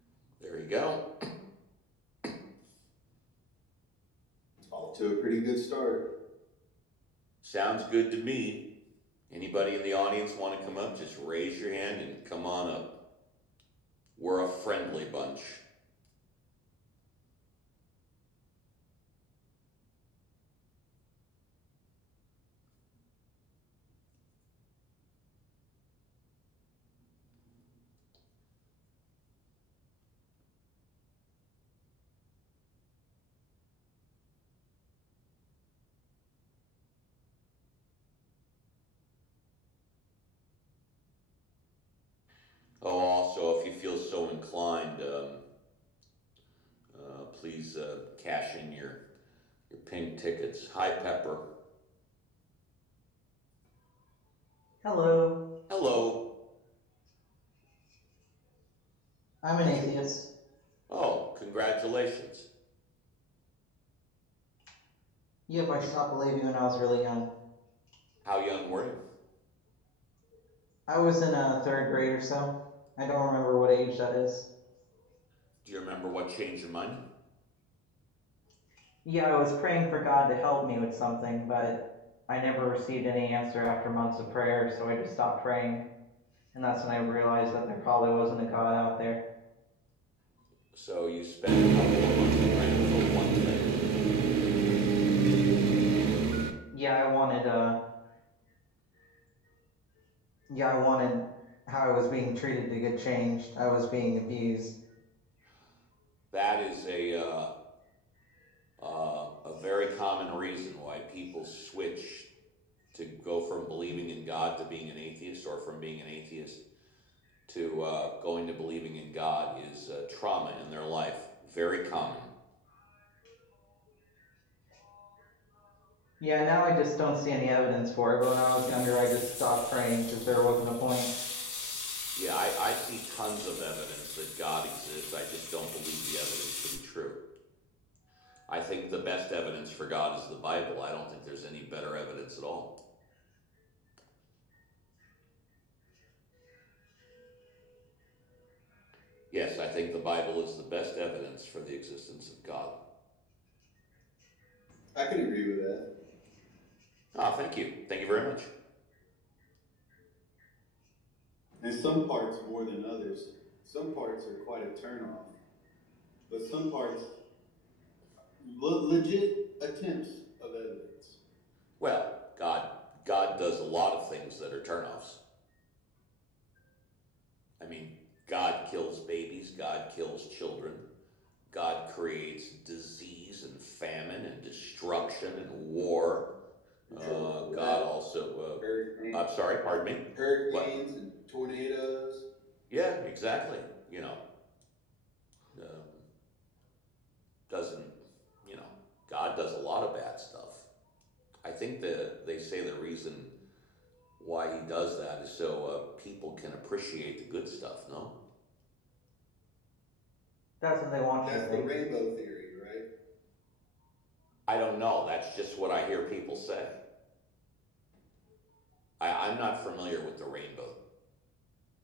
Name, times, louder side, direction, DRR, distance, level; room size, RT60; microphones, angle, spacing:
voice 1, 0.4-1.3 2.2-2.3 7.4-8.6 9.3-12.8 14.2-15.6 42.4-42.5 42.8-45.4 46.9-49.0 49.9-51.4 55.7-56.2 59.6-59.9 60.9-62.4 65.8-65.9 68.2-69.0 75.7-77.0 90.7-93.7 106.3-107.5 108.8-112.2 112.9-116.6 117.5-122.3 132.2-137.2 138.5-142.7 149.3-152.8 157.1-158.5 171.8-172.1 172.4-172.7 173.1-175.2 177.6-177.9 178.3-180.8 181.5-186.2 186.9-188.6 189.1-190.0 190.5-190.6 192.7-194.2 195.5-196.0 197.5-197.9 198.4-198.7 199.1-200.6 201.4-203.3 204.2-208.1 214.5-216.8 219.0-220.7, equal, 5° right, 0 dB, 0.4 m, -35 dB
voice 2, 4.6-6.0 154.9-156.1 161.5-163.3 163.7-165.2 166.3-167.1 168.4-169.3 169.6-170.8 171.0-171.2 184.9-185.0 186.9-187.8 188.6-189.1 190.2-192.2 211.3-212.8, left 1 dB, 60° left, -2 dB, 1.1 m, -34 dB
voice 3, 54.8-55.3 59.4-60.2 65.5-67.3 70.9-72.5 73.0-74.4 79.1-81.8 82.3-85.8 86.5-89.2 96.7-97.8 100.5-101.2 101.7-104.7 125.0-125.1 126.2-131.1 210.6-211.6, left 2 dB, 40° left, -1 dB, 0.6 m, -28 dB
sound 1, 91.4-96.5, right 5 dB, 65° right, 0.5 m, -25 dB
sound 2, 128.2-136.8, left 4 dB, 90° left, 0.7 m, -40 dB
4.0 x 2.1 x 2.3 m, 0.91 s
cardioid pair, 90°, 30 cm